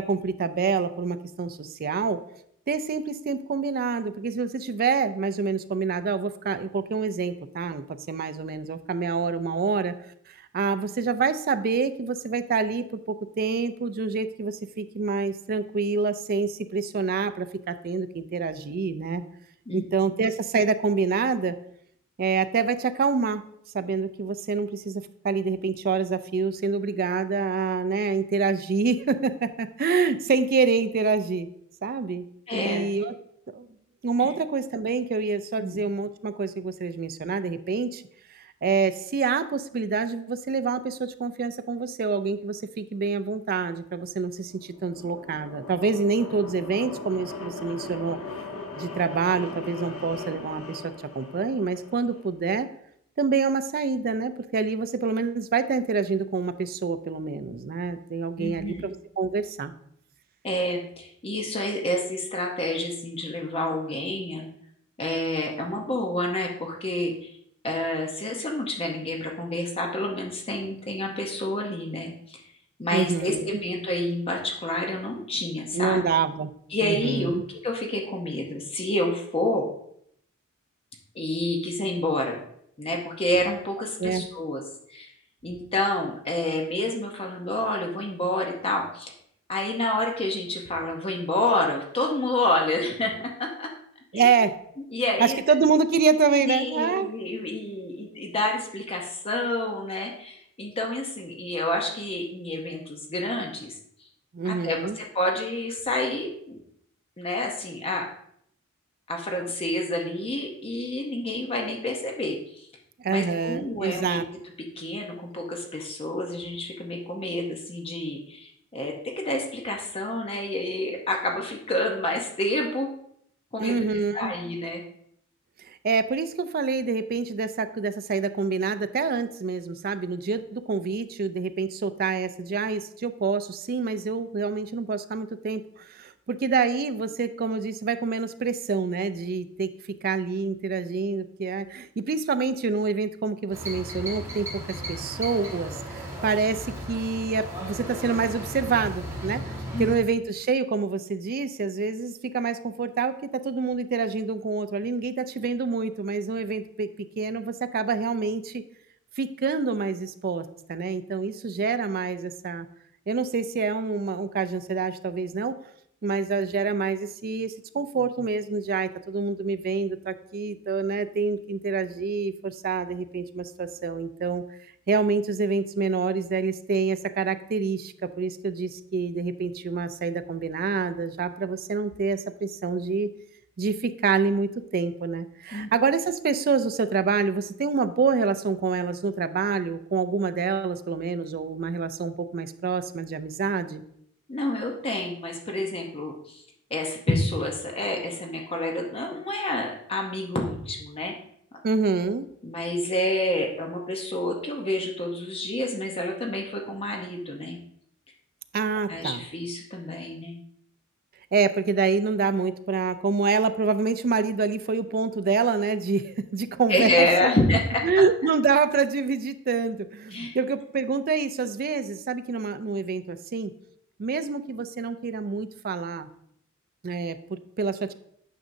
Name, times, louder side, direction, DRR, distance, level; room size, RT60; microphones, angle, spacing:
voice 1, 0.0-2.2 2.7-9.9 10.5-19.2 19.7-21.6 22.2-23.4 23.7-31.5 31.8-32.2 32.5-33.2 33.5-33.7 34.0-38.0 38.4-48.2 48.8-52.7 53.2-59.7 72.9-73.6 75.7-76.5 76.8-77.4 84.0-84.2 94.1-94.6 95.2-97.1 104.3-105.0 113.0-114.2 123.6-124.3 125.7-139.7 140.0-144.6 144.9-156.9 157.2-158.6 159.2-162.7 163.1-165.6 166.0-174.4 174.9-183.1 183.6-193.8 201.6-202.3 208.5-209.2 211.3-217.4 217.8-223.5 224.0-226.1 226.8-227.9, right 5 dB, 45° right, 12 dB, 0.4 m, -26 dB
voice 2, 32.5-32.8 34.2-34.3 35.6-35.8 58.4-58.8 60.4-64.5 65.0-67.3 67.6-72.4 72.8-76.0 76.7-77.4 77.6-79.7 81.1-82.4 82.8-84.6 84.9-85.1 85.4-89.1 89.5-93.7 94.1-94.4 94.9-95.4 96.4-103.8 104.4-106.6 107.2-108.0 109.1-112.7 113.1-114.2 114.7-122.9 123.5-123.8 124.1-124.8 149.7-149.9 185.5-185.7 194.3-196.4 196.7-201.1 202.4-207.6 208.9-210.4 216.7-217.8 220.1-220.3, left 1 dB, 25° left, 2 dB, 0.8 m, -28 dB
sound 1, 44.4-52.3, left 2 dB, 85° left, 1.2 m, -39 dB
sound 2, 143.5-150.0, equal, 15° right, 1.5 m, -36 dB
9.1 x 6.2 x 2.6 m, 0.68 s
head